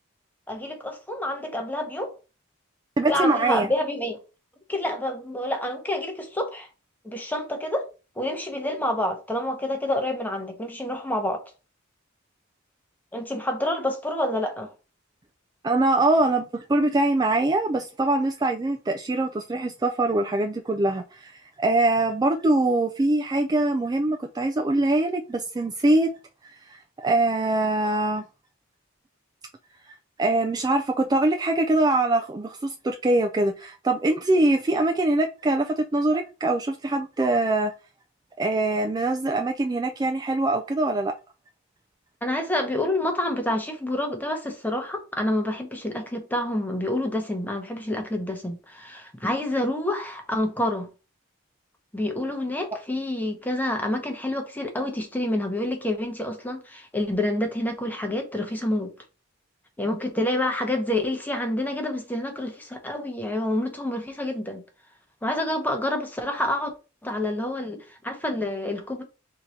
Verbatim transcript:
اجي لك اصلا عندك قبلها بيوم؟ لا تباتي قبلها معايا. قبلها بيوم ايه؟ ممكن، لا ب... لا انا ممكن اجي لك الصبح بالشنطه كده، ونمشي بالليل مع بعض طالما كده كده قريب من عندك، نمشي نروح مع بعض. انتي محضره الباسبور ولا لا؟ انا اه انا الباسبور بتاعي معايا، بس طبعا لسه عايزين التأشيرة وتصريح السفر والحاجات دي كلها. آه برضو في حاجة مهمة كنت عايزة اقولها لك بس نسيت. آه آه مش عارفة، كنت هقول لك حاجة كده على بخصوص تركيا وكده. طب انتي في اماكن هناك لفتت نظرك، او شفتي حد آه آه منزل اماكن هناك يعني حلوة او كده ولا لا؟ انا عايزه، بيقولوا المطعم بتاع شيف بوراك ده، بس الصراحه انا ما بحبش الاكل بتاعهم، بيقولوا دسم، انا ما بحبش الاكل الدسم. عايزه اروح انقره. بيقولوا هناك في كذا اماكن حلوه كتير قوي تشتري منها، بيقولك يا بنتي اصلا البراندات هناك والحاجات رخيصه موت. يعني ممكن تلاقي بقى حاجات زي إلسي عندنا كده، بس هناك رخيصه قوي، يعني عملتهم رخيصه جدا. وعايزه اجرب اجرب الصراحه، اقعد على اللي هو ال- عارفه ال- الكوب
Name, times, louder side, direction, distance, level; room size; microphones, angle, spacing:
voice 1, 0.5-2.1 3.1-4.2 4.7-6.7 7.0-7.8 8.2-11.4 13.1-14.7 42.2-50.9 51.9-58.9 59.8-64.6 65.2-66.7 67.0-69.0, left 1 dB, 10° left, 0.8 m, -28 dB
voice 2, 3.0-3.7 15.6-26.1 26.7-28.3 30.2-37.7 38.4-41.1, right 2 dB, 20° right, 0.3 m, -23 dB
3.7 x 2.8 x 4.4 m
head